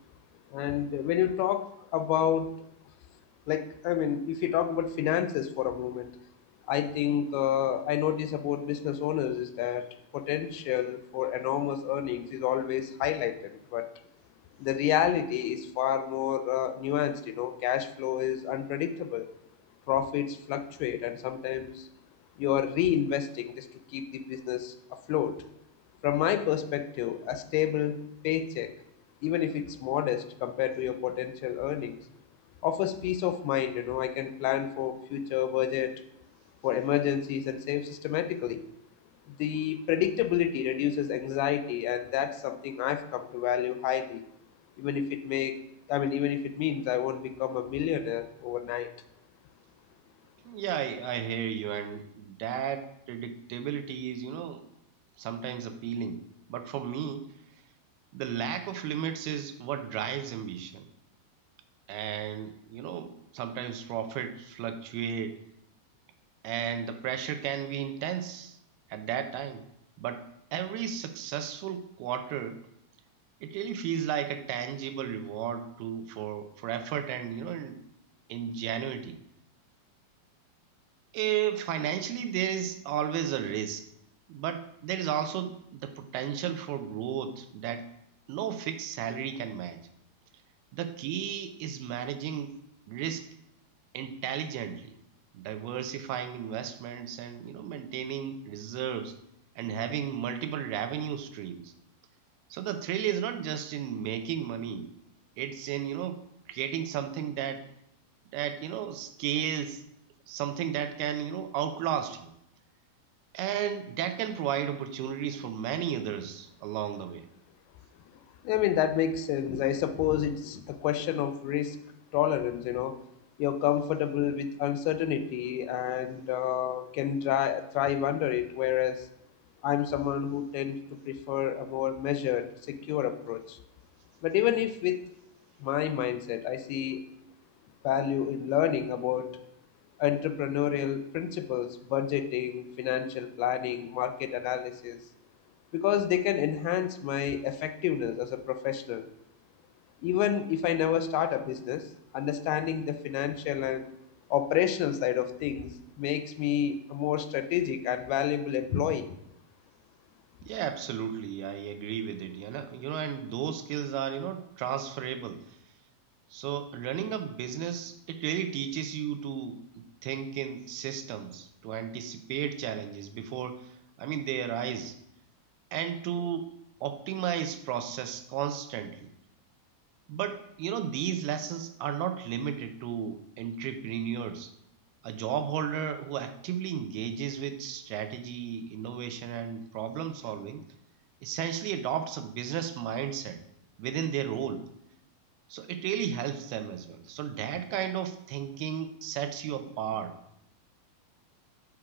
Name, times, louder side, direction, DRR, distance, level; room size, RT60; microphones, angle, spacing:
voice 1, 0.5-2.5 3.5-6.1 6.7-9.9 10.1-13.9 14.6-19.3 19.9-21.9 22.4-25.4 26.0-28.7 29.2-32.0 32.6-35.9 36.6-38.6 39.3-44.2 44.8-45.6 45.9-48.9 118.4-121.8 122.1-123.0 123.4-129.1 129.6-130.8 131.1-133.6 134.2-135.0 135.6-137.1 137.8-139.4 140.0-145.0 145.7-149.1 150.0-153.9 154.3-159.1, left 11 dB, 90° left, 11 dB, 2.5 m, -29 dB
voice 2, 50.4-54.6 55.2-56.2 56.5-57.3 58.1-60.9 61.9-65.4 66.4-68.6 68.9-69.7 70.0-70.3 70.5-72.6 73.4-77.8 78.3-79.2 81.1-83.9 84.3-87.9 88.3-89.8 90.7-92.5 92.9-93.3 93.9-95.0 95.3-99.2 99.6-101.7 102.5-104.9 105.4-106.2 106.5-107.6 108.3-109.8 110.3-112.3 113.3-117.3 160.4-165.6 166.3-173.7 174.0-175.0 175.7-176.5 176.8-179.1 180.1-184.5 185.0-190.6 191.2-193.4 193.8-194.6 195.5-200.2, right 9 dB, 85° right, 10 dB, 2.6 m, -34 dB
6.0 x 5.1 x 4.9 m, 0.76 s
omnidirectional pair, 4.4 m